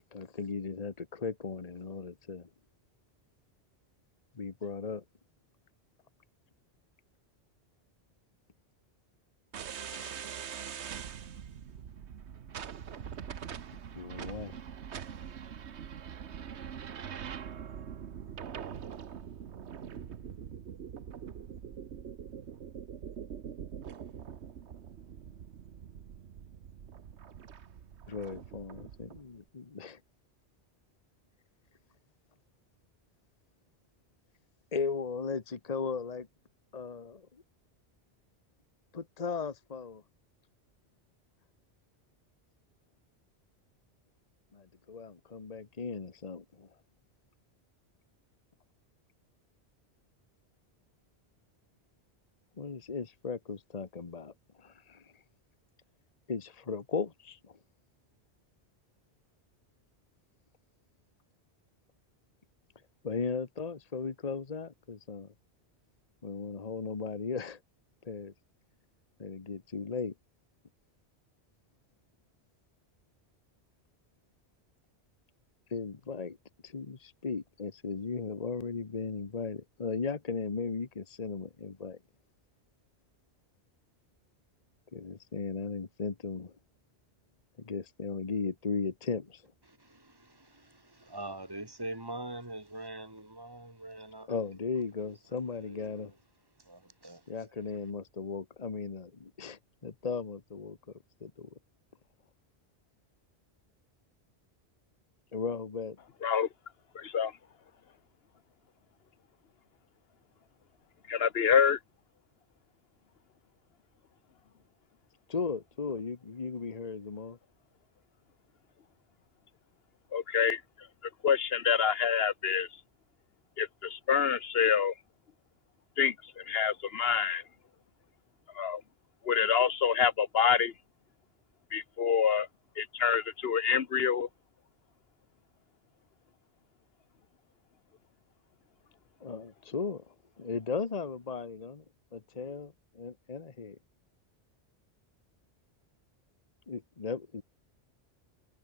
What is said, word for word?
I think you just have to click on it in order to be brought up. Droid phones. It won't let you come up like uh Patar's phone. Might have to go out and come back in or something. What is It's Freckles talking about? It's Freckles. But any other thoughts before we close out? Because uh, we don't want to hold nobody up past let it get too late. Invite to speak. It says you have already been invited. Uh, Yakanan, maybe you can send them an invite. Because it's saying I didn't send them. I guess they only give you three attempts. Uh, they say mine has ran, mine ran out. Oh, there you go. Somebody got him. Okay. Yakanan must have woke. I mean, uh, the thought must have woke up. Said the word. Roll back. Roll. Can I be heard? Sure, sure. You you can be heard, Zamal. Okay. The question that I have is, if the sperm cell thinks and has a mind, um, would it also have a body before it turns into an embryo? Uh, sure. It does have a body, don't it? A tail and, and a head. It, that, it,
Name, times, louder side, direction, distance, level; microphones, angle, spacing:
voice 1, 0.1-2.5 4.3-5.0 9.9-10.1 13.9-14.6 28.1-30.0 34.7-36.3 36.7-37.4 38.9-40.0 44.5-46.7 52.6-55.1 56.3-57.6 63.0-65.3 66.2-67.6 68.0-68.3 69.2-70.1 75.7-76.4 76.6-82.0 84.9-86.5 87.6-89.4 94.3-96.1 97.3-100.8 101.2-101.5 105.3-106.0 115.3-117.4 139.2-140.0 140.4-141.8 142.1-143.8 146.7-147.4, left 5 dB, 35° left, 1.3 m, -37 dB
sound 1, 9.5-29.2, right 8 dB, 90° right, 1.3 m, -43 dB
voice 2, 89.7-94.5 95.0-95.1 95.6-96.1 96.6-97.5, right 1 dB, 20° right, 4.0 m, -44 dB
voice 3, 106.9-107.3 111.1-111.8 120.1-120.9 121.2-122.7 123.6-124.9 126.0-127.4 128.5-128.8 129.2-130.7 131.7-132.5 132.8-134.3, left 7 dB, 65° left, 1.2 m, -27 dB
omnidirectional pair, 1.1 m